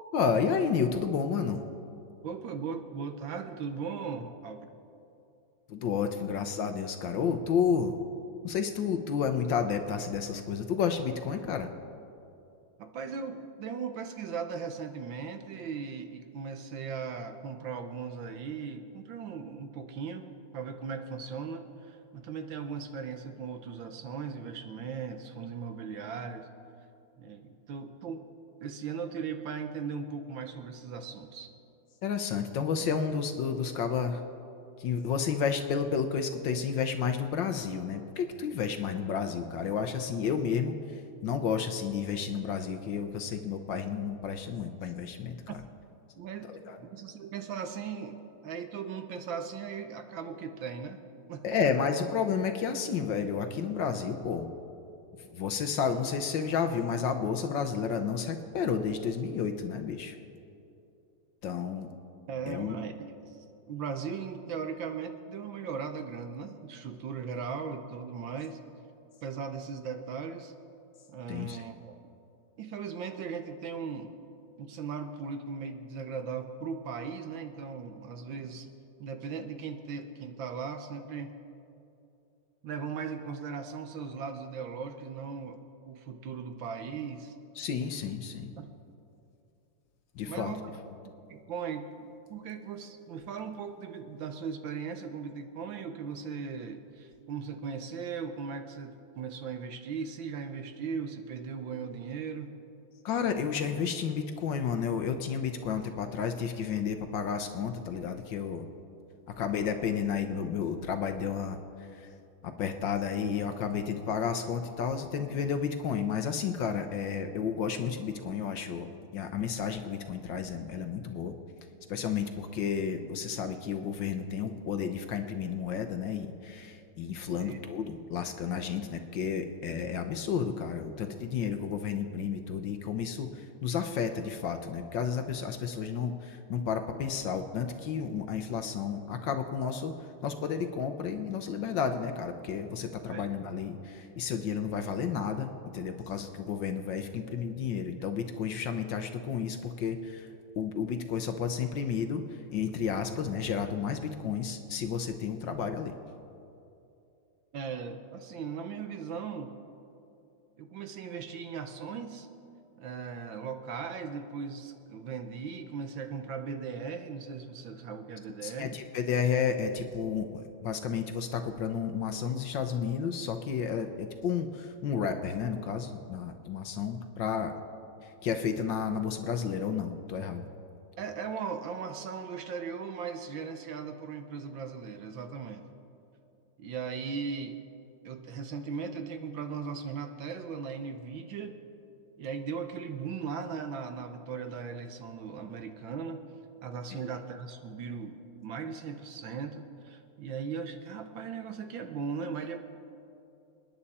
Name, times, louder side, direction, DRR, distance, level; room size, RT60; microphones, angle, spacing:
voice 1, 0.0-1.6 5.7-8.0 8.4-11.7 32.0-34.2 34.8-45.4 46.5-46.8 51.4-54.5 55.2-60.2 61.4-61.9 62.5-62.8 71.3-71.6 87.6-88.5 90.2-90.5 103.0-108.7 109.4-111.6 111.9-112.1 112.4-118.9 119.1-121.3 121.9-139.9 140.2-150.3 150.6-155.9 168.4-177.5 178.0-180.4 196.9-197.1, left 7 dB, 65° left, 7 dB, 1.4 m, -31 dB
voice 2, 2.2-4.6 12.8-26.5 27.2-28.2 28.6-31.5 45.5-45.6 46.2-46.6 46.9-51.0 51.3-51.7 62.3-68.6 69.2-70.5 71.1-72.0 72.6-74.2 74.6-78.7 79.0-81.3 82.6-87.3 88.6-88.7 90.3-90.6 91.0-102.5 127.3-127.6 143.1-143.3 157.5-159.5 160.6-162.3 162.8-168.8 181.0-185.6 186.6-187.6 188.0-191.6 192.2-196.2 196.6-202.6, right 6 dB, 70° right, 7 dB, 1.5 m, -38 dB
27.5 x 10.0 x 4.2 m, 2.6 s
omnidirectional pair, 2.4 m